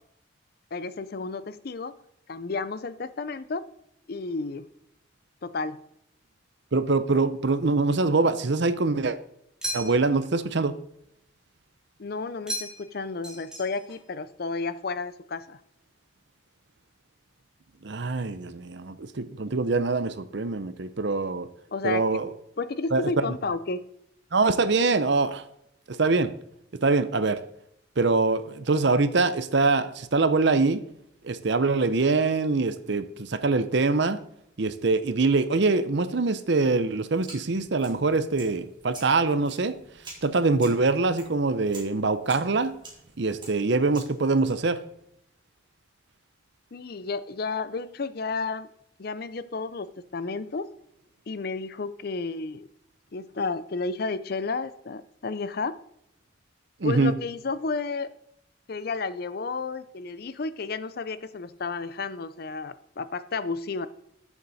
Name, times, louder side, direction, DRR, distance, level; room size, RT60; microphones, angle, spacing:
voice 1, 0.7-1.9 2.3-3.7 4.1-4.7 5.4-5.8 12.0-15.6 21.7-22.1 22.6-23.9 46.7-48.7 49.0-50.7 51.3-52.7 53.1-55.8 56.8-58.1 58.7-63.9, left 4 dB, 50° left, 15 dB, 0.5 m, -32 dB
voice 2, 6.7-9.2 9.7-10.7 17.8-21.5 21.8-22.3 22.9-23.1 24.3-25.5 25.9-26.3 26.8-27.4 28.0-30.8 31.2-34.2 34.6-39.8 40.2-42.7 43.2-44.8 56.8-57.1, right 3 dB, 60° right, 12 dB, 0.7 m, -24 dB
sound 1, 9.6-10.2 12.5-13.0 13.2-14.0, equal, 5° right, 2.2 m, -35 dB
sound 2, 37.2-44.5, right 3 dB, 25° right, 2.7 m, -48 dB
12.5 x 7.2 x 4.1 m, 0.76 s
head